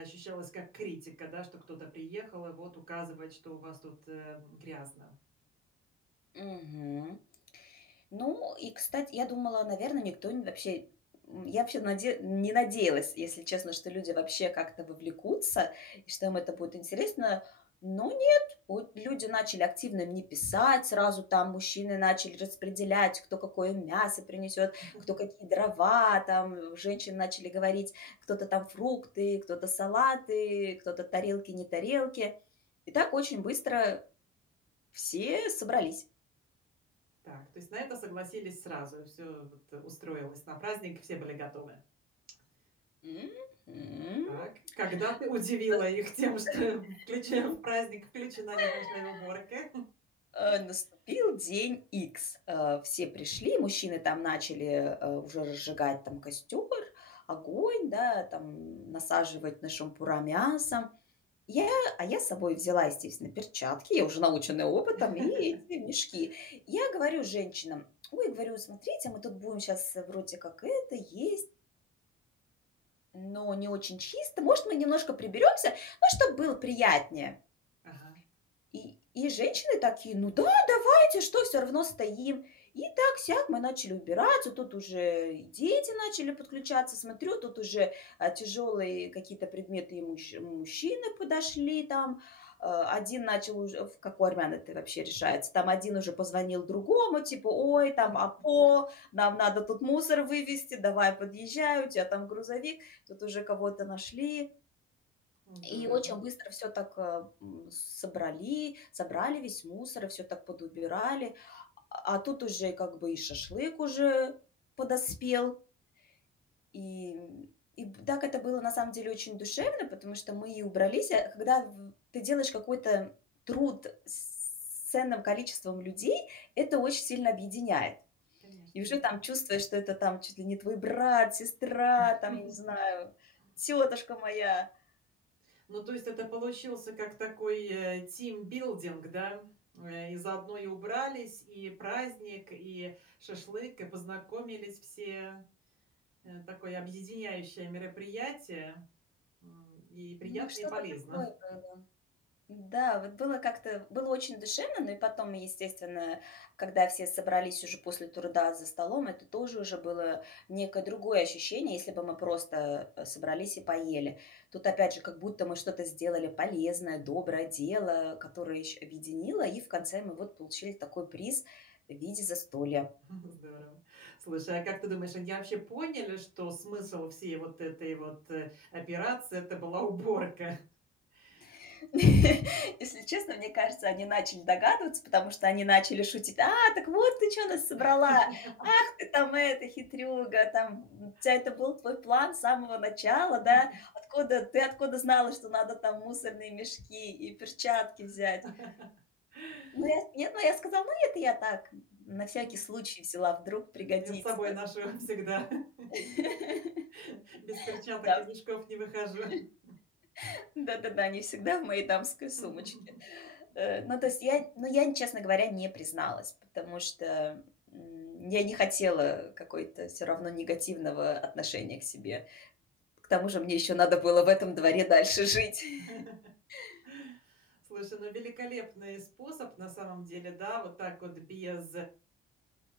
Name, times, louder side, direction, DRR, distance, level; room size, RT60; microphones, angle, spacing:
voice 1, 0.0-5.1 37.2-41.8 44.2-44.5 44.8-49.8 50.4-50.6 65.2-65.3 77.8-78.2 98.0-98.1 105.5-106.1 128.4-128.9 132.0-132.5 133.4-133.5 135.5-139.5 139.7-144.7 145.0-145.4 146.2-148.8 149.4-151.3 173.1-180.6 181.1-181.5 187.8-188.3 191.2-191.3 193.5-193.6 198.4-198.9 199.3-199.8 202.4-202.6 203.8-205.9 206.9-209.3 209.6-209.7 212.4-213.0 225.9-226.1 226.8-231.8, right 3 dB, 50° right, 0 dB, 1.0 m, -39 dB
voice 2, 6.3-7.2 7.5-7.8 8.1-10.8 11.3-17.4 17.8-18.4 18.7-23.1 23.6-32.3 32.9-34.0 34.9-36.0 43.0-44.5 45.7-45.8 48.5-49.2 50.3-50.8 51.1-60.9 61.5-67.8 68.1-71.4 73.1-77.3 78.7-82.4 82.7-93.9 94.2-104.4 105.6-111.6 111.9-114.3 114.8-115.5 116.7-117.4 117.8-123.1 123.5-124.2 124.9-127.9 128.7-133.1 133.6-134.7 150.2-150.6 151.1-151.8 152.5-172.9 181.4-188.3 188.6-198.4 199.7-204.5 205.9-206.7 207.5-207.8 208.1-208.2 209.3-209.4 210.2-212.7 213.0-216.2 216.5-217.4 217.7-222.5 223.1-226.0 226.5-226.8, left 5 dB, 50° left, 7 dB, 0.6 m, -31 dB
2.3 x 2.1 x 2.9 m, 0.30 s
cardioid pair, 90°, 20 cm